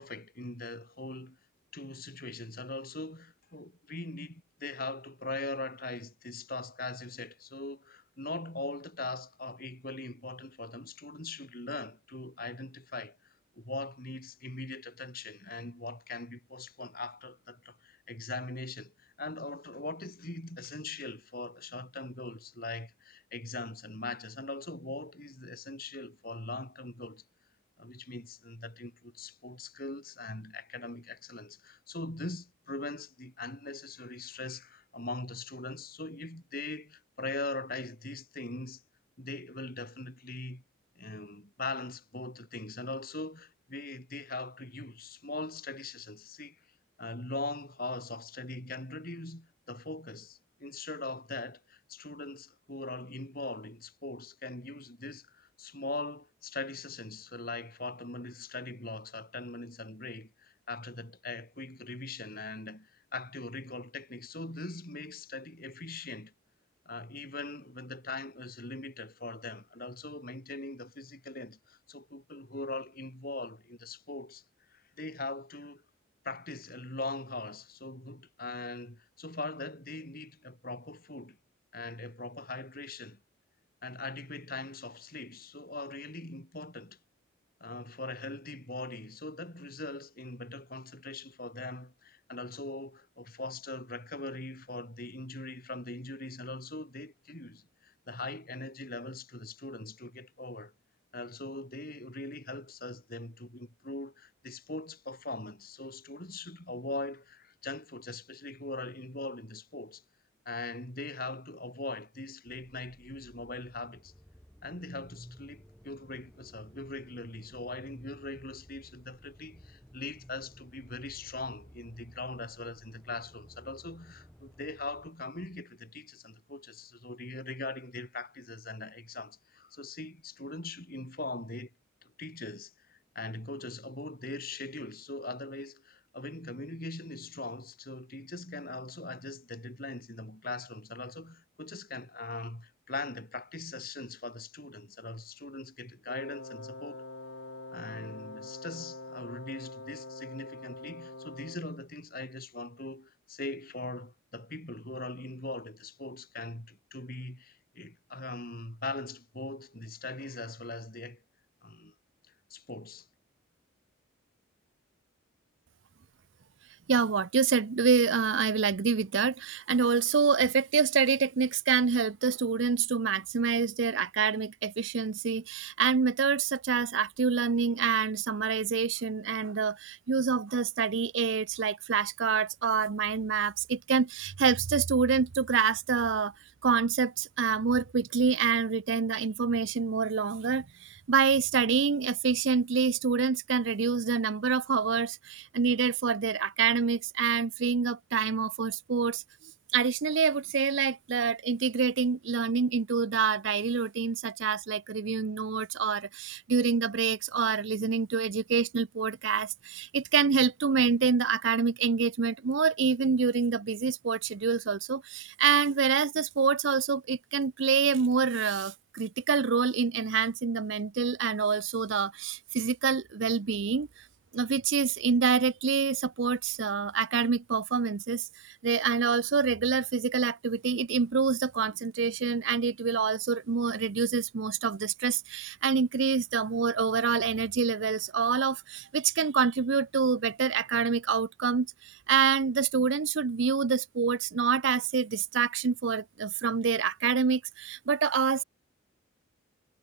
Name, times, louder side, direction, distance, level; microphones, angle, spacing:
voice 1, 0.0-1.4 1.7-13.2 13.5-27.2 27.8-38.8 39.2-40.6 41.0-46.6 47.0-66.3 66.9-74.4 74.7-75.8 76.2-81.4 81.7-83.2 83.8-87.0 87.6-100.7 101.1-110.0 110.5-114.1 114.6-131.7 132.0-147.0 147.7-161.2 161.6-161.9 162.5-163.1, left 2 dB, 45° left, 5.6 m, -41 dB
sound 1, 112.4-125.1, equal, 5° left, 2.7 m, -55 dB
Wind instrument woodwind instrument, 146.1-151.8, left 2 dB, 65° left, 4.7 m, -44 dB
voice 2, 166.9-186.3 186.6-199.2 199.7-223.9 224.3-248.4, right 5 dB, 65° right, 0.5 m, -27 dB
head